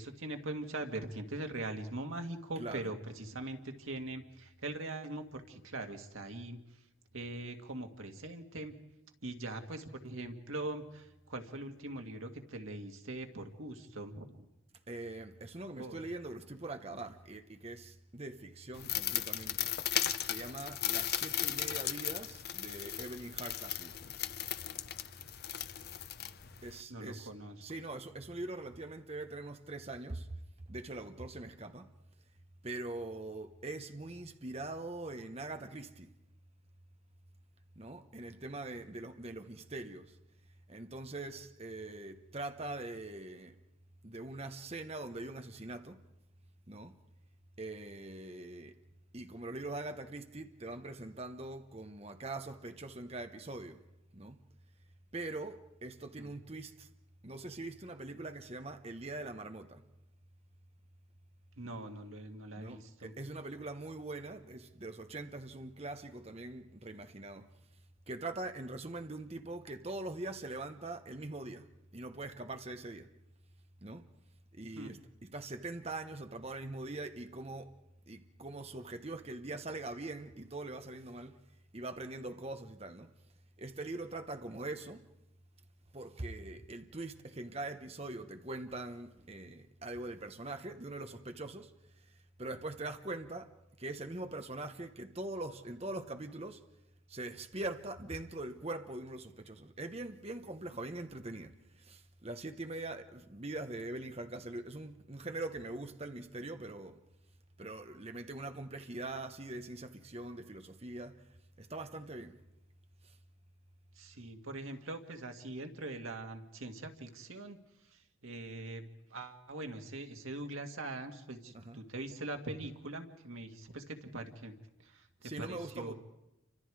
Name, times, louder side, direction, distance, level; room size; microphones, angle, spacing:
voice 1, 0.0-6.6 7.1-8.7 9.2-14.5 15.7-16.0 26.9-27.6 56.2-56.4 61.6-63.1 74.8-74.9 114.0-117.6 117.9-124.5 124.8-125.9, right 2 dB, 90° right, 2.0 m, -42 dB
voice 2, 2.6-2.9 14.9-19.7 20.2-24.0 26.6-27.3 27.6-30.4 30.7-31.9 32.6-36.1 37.8-40.2 40.7-43.6 44.0-46.0 46.7-47.0 47.6-48.8 49.1-53.8 54.1-54.4 55.1-56.9 57.2-59.8 62.6-67.5 68.1-73.1 73.8-74.1 74.5-77.8 78.1-81.4 81.7-83.1 83.6-85.1 85.9-91.7 92.0-92.1 92.4-96.6 97.1-107.1 107.6-111.3 111.6-112.4 113.0-113.2 121.5-121.8 125.2-125.9, right 2 dB, 30° right, 1.0 m, -43 dB
sound 1, 18.7-26.8, left 11 dB, 50° left, 0.7 m, -36 dB
29.0 x 25.0 x 4.9 m
head